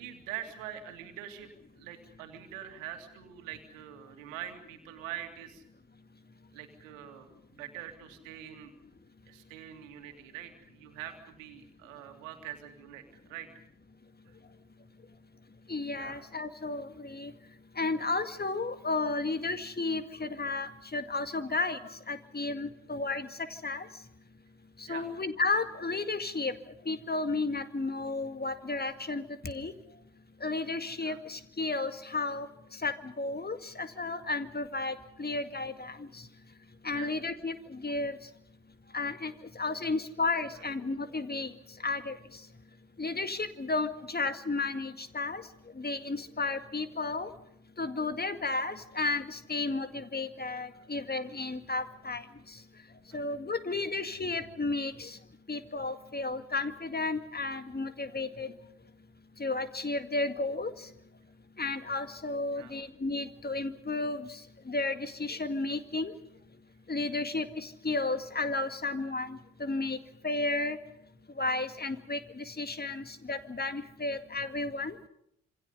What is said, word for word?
That's why a leadership, like a leader has to like uh, remind people why it is like uh, better to stay in stay in unity, right? You have to be uh, work as a unit, right? Yeah. Yes, absolutely. And also, uh, leadership should have should also guides a team towards success. Yeah. So without leadership, people may not know what direction to take. Yeah. Leadership skills help set goals as well and provide clear guidance. And Yeah. leadership gives, uh, and it also inspires and motivates others. Leadership don't just manage tasks; they inspire people to do their best and stay motivated even in tough times. So, good leadership makes people feel confident and motivated to achieve their goals, and also Yeah. they need to improve their decision making. Leadership skills allow someone to make fair, wise, and quick decisions that benefit everyone.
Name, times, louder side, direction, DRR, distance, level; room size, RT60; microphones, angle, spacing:
voice 1, 0.0-5.6 6.5-8.7 9.3-13.5 14.3-14.4 16.0-16.2 24.9-25.1 31.0-31.2 36.9-37.1 40.5-40.6 53.1-53.2 62.5-62.8, right 11 dB, 80° right, 6 dB, 2.5 m, -44 dB
voice 2, 15.7-17.3 17.8-23.3 23.6-23.9 24.8-26.5 26.9-29.7 30.4-32.5 32.8-36.2 36.8-38.1 38.9-41.5 41.8-42.2 43.0-45.4 45.8-47.3 47.8-52.2 53.1-55.2 55.5-58.5 59.4-60.9 61.6-64.4 64.7-66.1 66.9-70.0 70.2-70.8 71.4-75.0, left 3 dB, 25° left, 10 dB, 2.0 m, -33 dB
27.0 x 24.0 x 5.5 m, 0.75 s
figure-of-eight pair, 40°, 39 cm